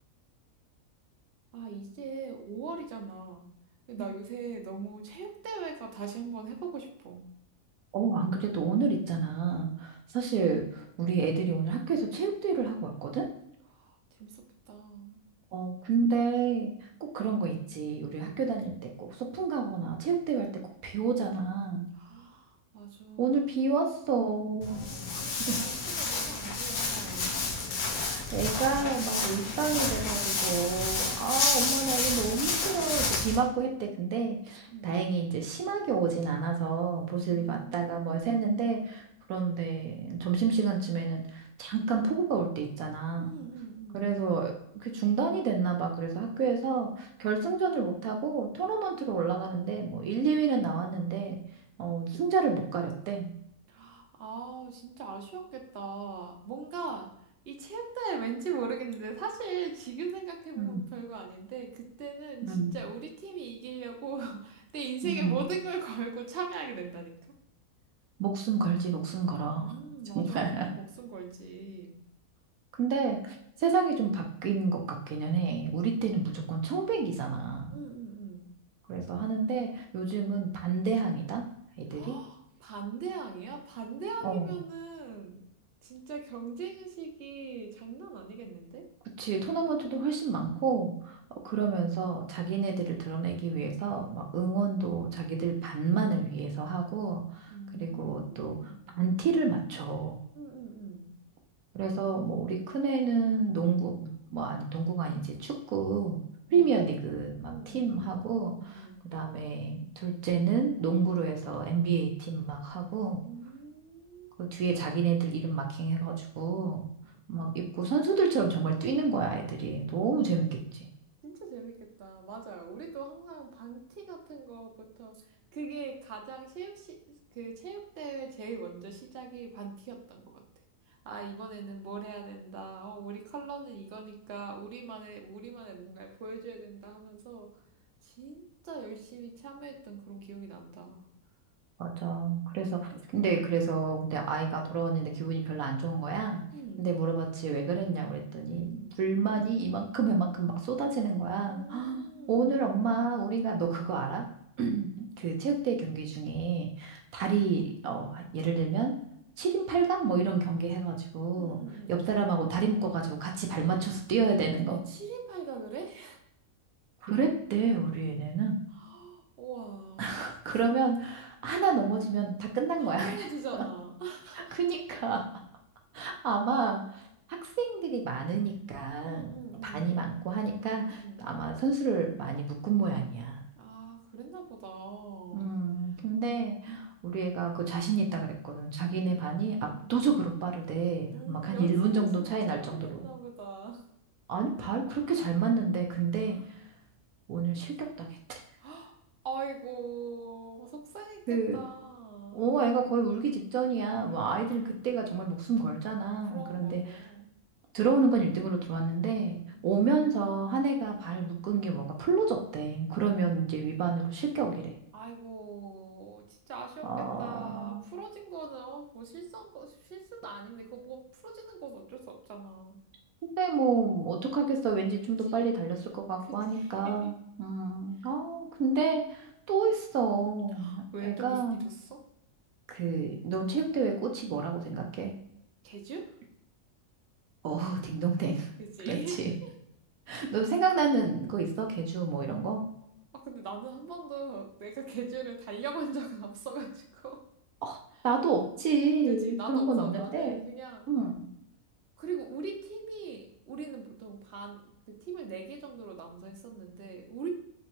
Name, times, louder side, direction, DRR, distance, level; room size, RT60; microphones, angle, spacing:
voice 1, 1.5-3.5 3.9-7.3 13.7-15.2 21.9-23.4 24.7-27.4 34.7-35.1 37.3-38.6 43.2-44.1 53.7-57.1 57.5-67.1 69.6-72.0 77.7-78.5 81.9-85.4 85.8-88.9 97.5-99.0 100.4-101.1 106.5-106.7 107.4-108.2 108.5-109.0 113.2-114.3 117.1-117.2 121.2-125.2 125.5-126.9 127.3-130.4 130.9-137.5 138.0-141.0 146.5-146.9 148.7-149.0 151.5-152.8 161.4-162.1 163.5-164.0 164.6-166.2 168.8-170.2 170.5-170.6 172.8-174.6 179.0-180.0 180.6-181.2 183.6-185.5 188.9-189.3 189.6-189.9 191.1-193.8 196.3-196.5 198.6-199.0 199.2-202.4 204.2-204.6 206.2-207.3 209.3-209.6 210.7-210.8 211.3-211.4 214.9-222.8 225.2-225.6 226.3-227.1 230.6-231.9 235.6-236.1 238.6-239.5 243.1-247.2 249.1-250.8 252.0-257.3, right 6 dB, 55° right, 3 dB, 0.8 m, -41 dB
voice 2, 7.9-13.3 15.5-16.7 17.0-20.5 20.8-21.9 23.2-24.8 25.1-25.2 25.5-25.6 27.9-43.4 43.9-51.4 51.8-53.3 60.6-60.8 62.4-62.8 65.0-65.4 68.2-69.7 70.1-70.7 72.8-77.7 78.9-81.5 81.8-82.2 84.2-84.5 89.2-91.2 91.4-98.7 99.0-100.2 101.7-106.2 106.5-108.8 109.1-113.2 114.4-116.9 117.3-120.9 141.8-146.4 146.8-154.3 154.6-158.9 159.4-161.6 161.9-164.8 167.0-168.6 170.0-173.3 173.5-173.6 174.3-175.3 175.9-177.0 177.3-179.3 179.6-183.4 185.3-193.1 194.3-196.4 197.3-198.1 201.3-201.6 202.3-207.1 207.7-209.4 209.6-214.7 216.8-217.9 223.4-231.6 232.7-235.1 237.4-238.5 238.9-239.3 240.1-242.6 247.6-247.8 248.0-250.4 250.9-251.3, right 5 dB, 80° right, 3 dB, 1.1 m, -30 dB
Walk footsteps, 24.6-33.4, left 3 dB, 85° left, 1.2 m, -30 dB
3.5 x 3.0 x 3.0 m, 0.74 s
omnidirectional pair, 1.5 m